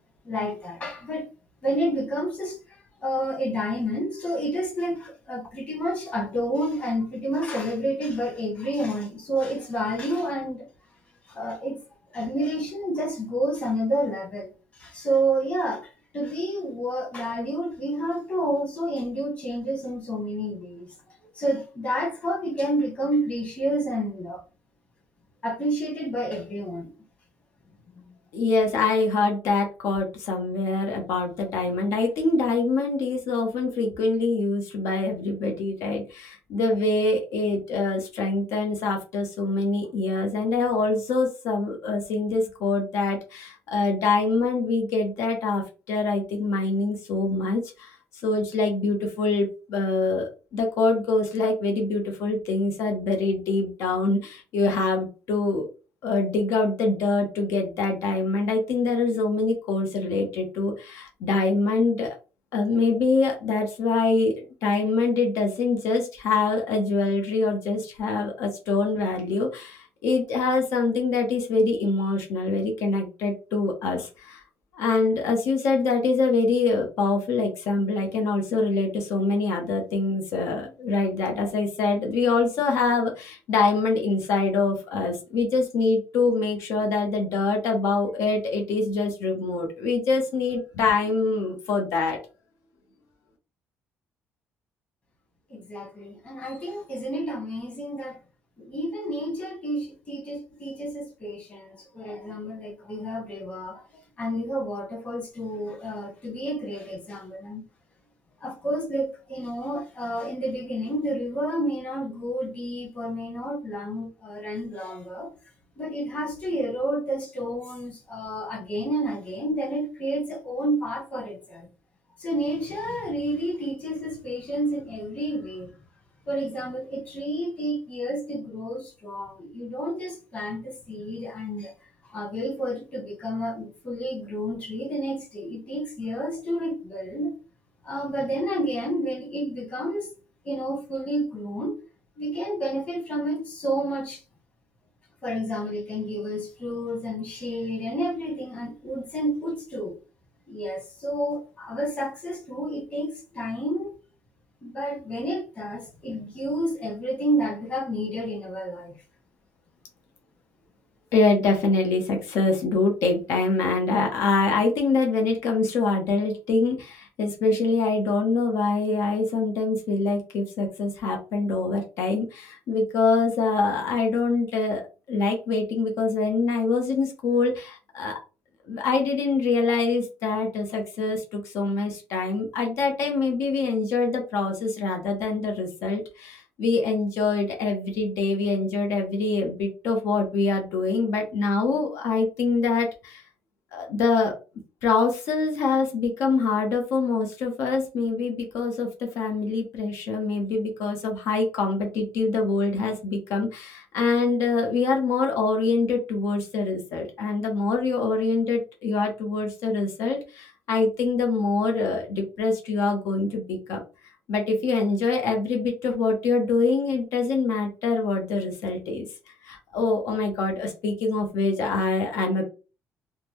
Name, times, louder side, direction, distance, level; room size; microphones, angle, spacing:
voice 1, 0.2-1.2 1.6-2.6 3.0-10.7 11.3-11.8 12.1-14.5 14.8-20.8 21.3-24.4 25.4-26.9 95.5-98.2 98.6-103.8 104.2-107.6 108.4-115.3 115.8-121.7 122.2-125.7 126.3-131.7 132.1-137.3 137.8-140.1 140.4-141.7 142.2-144.2 145.2-149.9 150.5-153.9 154.6-158.9, right 1 dB, 30° left, 1.2 m, -30 dB
voice 2, 28.3-48.0 48.2-55.7 56.0-62.1 62.5-74.4 74.7-92.2 161.1-178.2 178.7-193.2 193.7-194.4 194.8-213.8 214.3-219.1 219.4-222.4, left 3 dB, 80° left, 0.7 m, -25 dB
3.6 x 2.1 x 2.9 m
cardioid pair, 160°, 5 cm